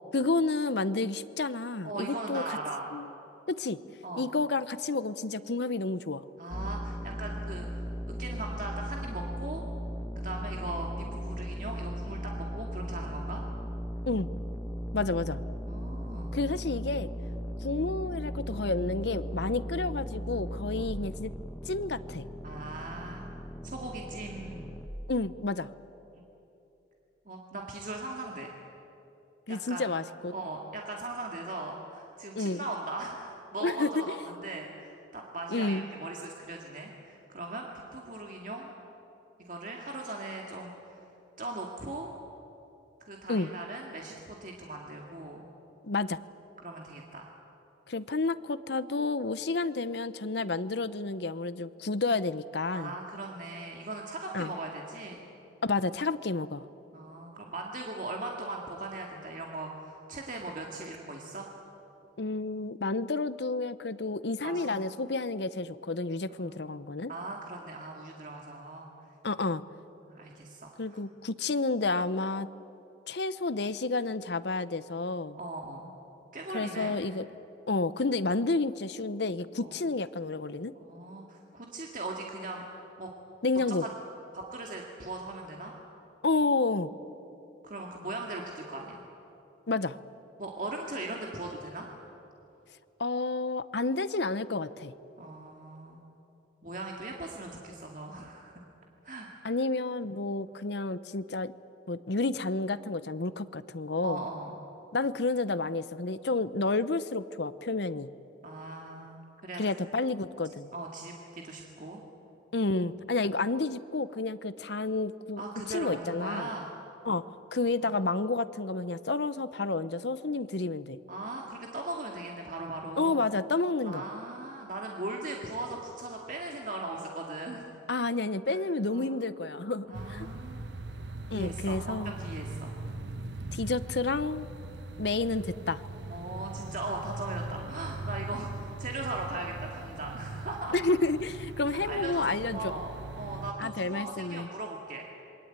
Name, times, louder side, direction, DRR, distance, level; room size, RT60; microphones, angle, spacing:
voice 1, 0.1-2.4 2.9-3.1 3.5-3.8 4.1-6.2 14.1-14.3 14.9-15.4 16.3-17.1 17.6-21.3 21.7-22.3 25.1-25.7 29.5-30.3 32.3-32.6 33.6-34.2 35.5-35.8 43.3-43.5 45.8-46.2 47.9-52.9 54.3-54.5 55.6-56.6 62.2-67.1 69.2-69.6 70.8-72.5 73.1-75.4 76.5-77.3 77.7-80.7 83.4-83.8 86.2-86.9 89.7-90.0 93.0-94.9 99.4-101.5 101.9-104.2 104.9-108.1 109.6-110.7 112.5-116.5 117.0-121.0 123.0-124.0 127.9-130.3 131.3-132.1 133.5-134.5 135.0-135.8 140.7-142.7 143.6-144.5, left 3 dB, 65° left, 15 dB, 0.8 m, -30 dB
voice 2, 1.8-2.9 4.0-4.3 6.4-9.6 10.2-13.4 15.7-16.4 20.8-20.9 22.4-23.3 23.6-24.7 27.3-28.5 29.5-29.9 30.3-38.7 39.5-41.0 41.4-42.1 43.1-45.5 46.6-47.3 52.7-55.2 56.9-61.5 64.4-64.9 66.4-66.5 67.1-68.9 70.0-70.7 75.4-75.9 76.3-77.0 79.6-79.7 80.8-82.7 83.0-83.1 83.7-83.9 84.3-85.7 87.6-89.0 90.4-91.9 95.2-96.0 96.6-98.5 99.0-99.3 104.0-104.6 108.4-109.6 110.7-112.0 115.4-116.7 117.8-118.0 121.1-123.2 123.8-127.7 128.9-129.4 129.9-130.7 131.3-132.7 133.4-133.7 136.1-140.8 141.9-142.2 142.5-145.0, right 2 dB, 45° right, 0 dB, 2.1 m, -39 dB
sound 1, 6.5-24.9, equal, 5° left, 1.1 m, -37 dB
sound 2, 129.9-143.5, right 2 dB, 70° right, 1.1 m, -40 dB
27.0 x 22.5 x 9.0 m, 3.0 s
head